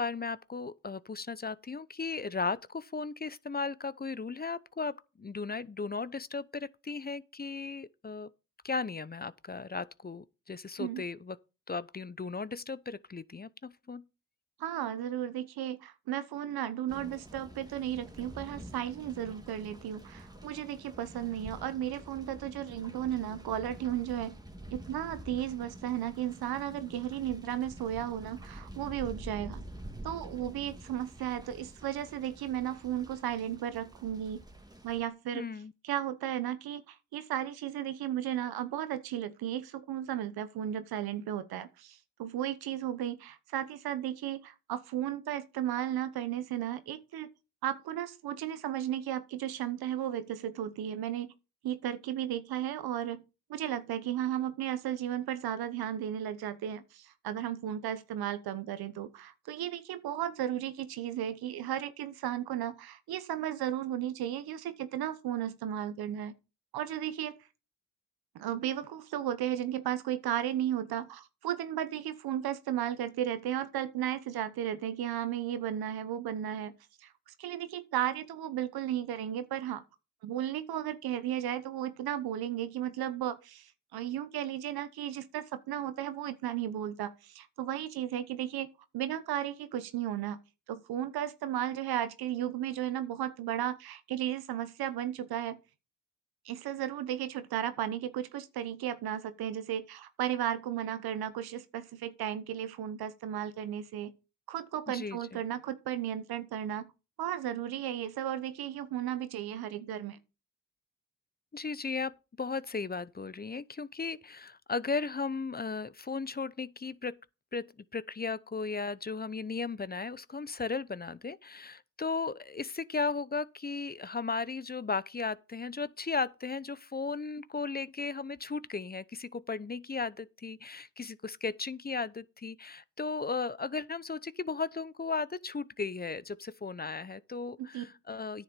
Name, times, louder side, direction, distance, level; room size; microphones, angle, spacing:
voice 1, 0.0-8.3 8.6-11.4 11.7-14.0 35.3-35.7 104.9-105.4 111.5-112.1 112.4-117.2 117.5-117.7 117.9-138.4, left 4 dB, 25° left, 0.7 m, -36 dB
voice 2, 14.6-24.4 24.7-29.7 30.0-34.4 34.8-35.5 35.8-47.3 47.6-51.3 51.6-53.2 53.5-66.3 66.7-67.4 68.3-76.7 77.0-79.8 80.2-90.4 90.7-95.6 96.4-104.1 104.5-106.9 107.2-110.2 137.6-137.8, right 11 dB, 80° right, 1.0 m, -34 dB
sound 1, 16.9-35.0, right 1 dB, 10° right, 2.0 m, -48 dB
9.8 x 7.3 x 5.2 m
supercardioid pair, 50°, 36 cm